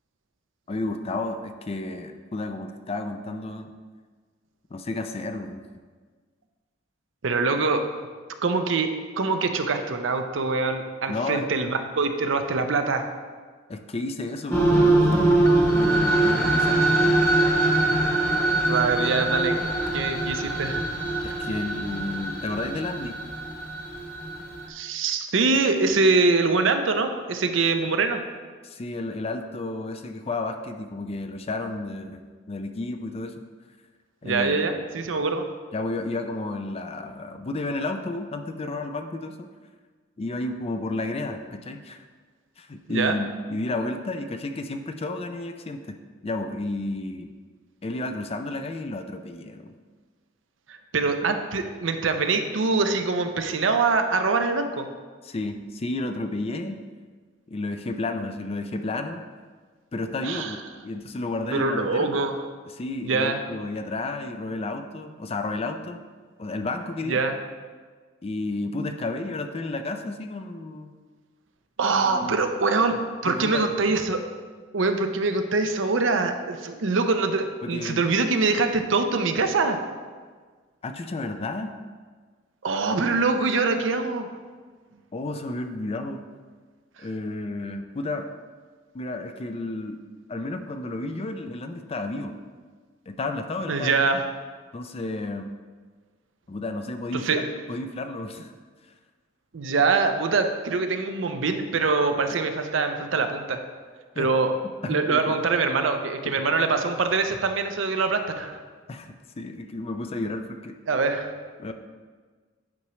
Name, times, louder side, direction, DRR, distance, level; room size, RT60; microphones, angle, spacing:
voice 1, 0.7-3.7 4.7-5.6 11.1-11.5 13.7-17.2 21.2-23.1 28.6-32.2 32.5-33.3 34.2-34.6 35.7-39.5 40.2-42.0 42.6-46.0 46.2-47.3 47.8-49.7 55.2-56.8 57.5-59.2 59.9-62.2 62.7-66.0 66.4-67.2 68.2-71.0 72.0-72.5 73.3-73.6 77.6-78.0 80.8-81.7 85.1-86.2 87.0-88.3 88.9-90.0 90.3-92.3 93.1-94.1 94.7-95.5 96.5-98.5 102.3-102.4 104.2-104.3 104.8-105.3 106.3-106.4 108.9-110.7 111.6-111.7, left 2 dB, 30° left, 7 dB, 0.4 m, -32 dB
voice 2, 7.2-7.8 8.4-8.9 9.2-13.1 18.6-19.6 19.9-20.9 24.7-28.2 34.2-35.4 42.9-43.2 50.7-54.9 60.2-60.6 61.5-62.4 63.0-63.4 67.0-67.3 71.8-74.2 74.7-79.8 82.6-84.3 87.0-87.1 93.7-94.3 97.1-97.4 99.5-103.6 104.2-104.5 104.9-108.6 110.9-111.3, right 4 dB, 70° right, 6 dB, 0.6 m, -24 dB
creepy sonar synths, 14.5-24.6, right 2 dB, 10° left, 1.0 m, -23 dB
8.5 x 5.9 x 3.1 m, 1.5 s
head